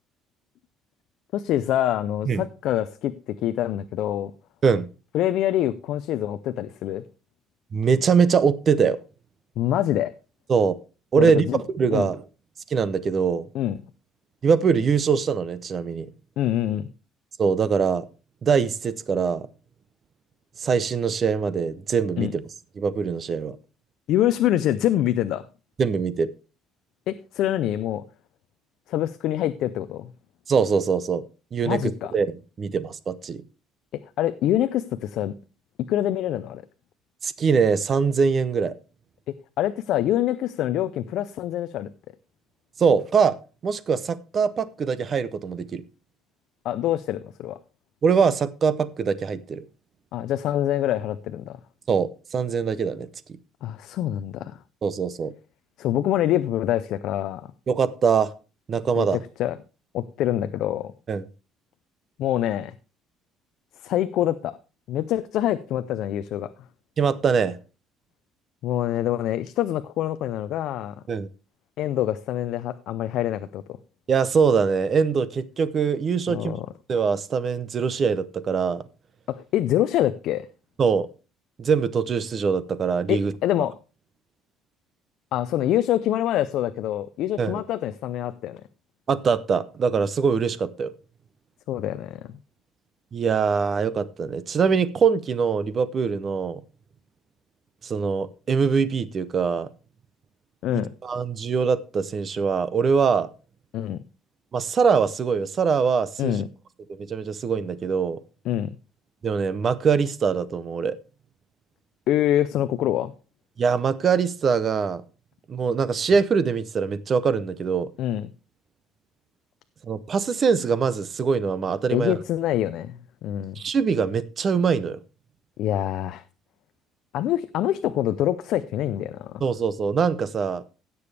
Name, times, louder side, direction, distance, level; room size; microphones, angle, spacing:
voice 1, 1.3-4.3 5.1-7.0 9.6-10.1 11.2-11.6 11.9-12.1 13.5-13.8 16.4-16.9 22.2-22.3 24.1-25.4 27.1-28.0 28.9-30.1 31.7-32.1 33.9-35.3 35.9-36.6 39.6-41.9 46.6-47.6 50.1-51.6 53.6-54.6 55.8-57.5 59.0-59.6 59.9-60.9 62.2-62.7 63.8-64.5 64.9-66.5 68.6-71.0 71.8-73.6 76.3-76.7 79.3-80.5 83.1-83.7 85.3-88.6 91.7-92.3 100.6-100.9 103.7-104.0 106.2-106.5 108.5-108.7 112.1-113.1 118.0-118.3 121.9-123.6 125.6-126.2 127.1-129.4, left 12 dB, 50° left, 0.5 m, -25 dB
voice 2, 7.7-9.0 10.5-10.7 11.1-12.2 12.7-13.5 14.4-16.1 17.4-18.1 18.4-19.5 20.6-22.4 22.8-23.6 25.8-26.3 30.5-31.2 31.5-33.4 37.2-38.7 42.8-43.4 43.6-45.8 48.0-49.6 51.9-53.1 54.8-55.3 57.7-58.3 58.7-59.2 61.1-61.2 67.0-67.6 71.1-71.3 74.1-76.6 76.9-78.8 80.8-81.1 81.6-83.3 87.4-87.6 89.1-90.9 93.1-96.6 97.8-99.7 101.0-103.3 104.5-106.4 106.9-108.2 109.2-111.0 113.6-115.0 115.5-117.9 119.8-122.1 123.6-125.0 129.4-130.6, right 6 dB, 25° right, 0.6 m, -23 dB
16.5 x 6.8 x 3.3 m
cardioid pair, 175°, 0 cm